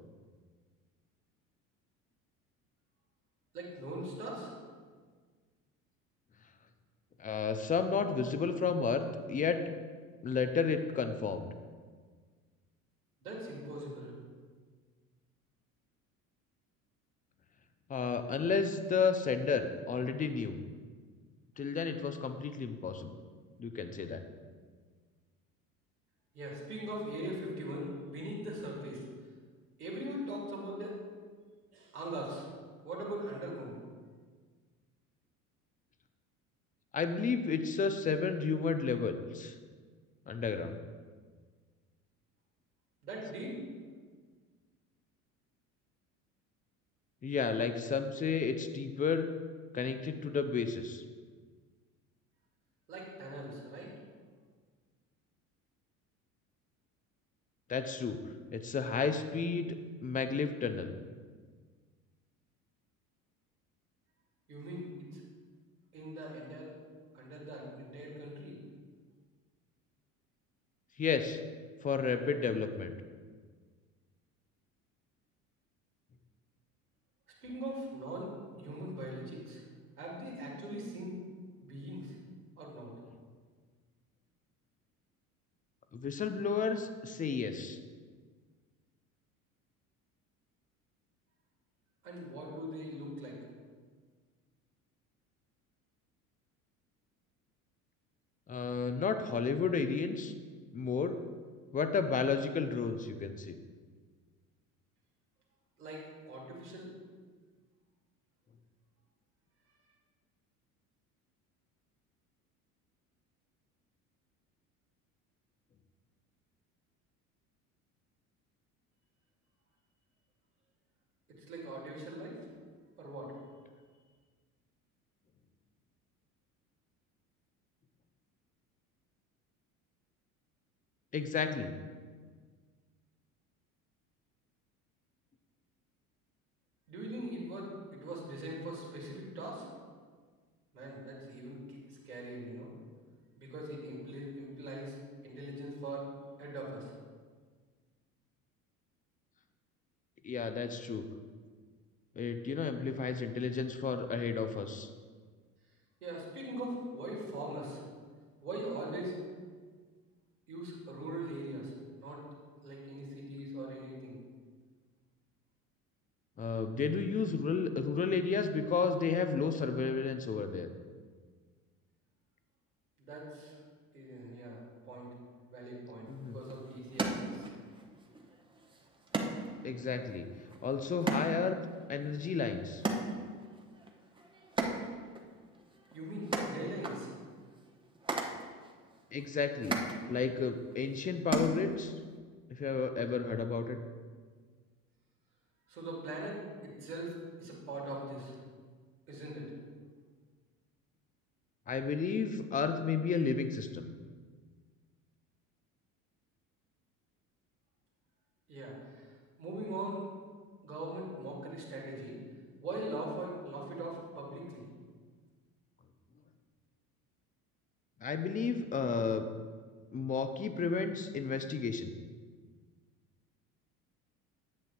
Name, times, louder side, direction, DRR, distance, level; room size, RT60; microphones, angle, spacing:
voice 1, 3.5-4.5 13.2-14.1 26.3-29.1 29.8-31.0 31.7-32.5 32.8-33.8 43.0-43.6 52.9-53.9 64.5-65.2 65.9-66.7 67.1-68.6 77.4-78.3 78.6-79.6 80.0-81.2 81.6-82.2 82.6-82.9 92.0-93.3 105.8-106.9 121.4-122.4 123.0-123.4 136.9-139.7 140.7-142.7 143.4-146.1 146.4-146.9 156.0-157.8 158.4-159.2 160.5-161.8 162.0-162.2 162.6-164.1 173.0-173.6 173.9-174.6 174.9-175.1 175.5-177.5 185.9-187.1 195.7-198.4 199.1-199.5 208.5-210.1 210.6-212.2 212.6-214.6, right 1 dB, 80° right, -4 dB, 2.3 m, -41 dB
voice 2, 7.2-9.6 10.2-11.5 17.9-20.6 21.6-23.2 23.6-24.2 36.9-39.5 40.3-40.7 47.2-49.3 49.7-51.0 57.7-58.2 58.5-59.8 60.0-60.9 71.0-71.4 71.8-72.9 85.9-87.8 98.5-100.3 100.7-101.2 101.7-103.6 131.1-131.7 150.2-151.0 152.2-154.9 166.4-170.7 176.1-176.3 179.6-180.3 180.6-181.6 181.9-182.8 189.1-189.8 190.1-191.9 192.5-193.8 201.7-203.9 218.0-219.3 219.9-221.9, left 5 dB, 20° left, 9 dB, 0.6 m, -32 dB
sound 1, 176.1-192.2, right 2 dB, 10° right, 0.9 m, -39 dB
10.5 x 7.8 x 2.6 m, 1.6 s
figure-of-eight pair, 65°, 44 cm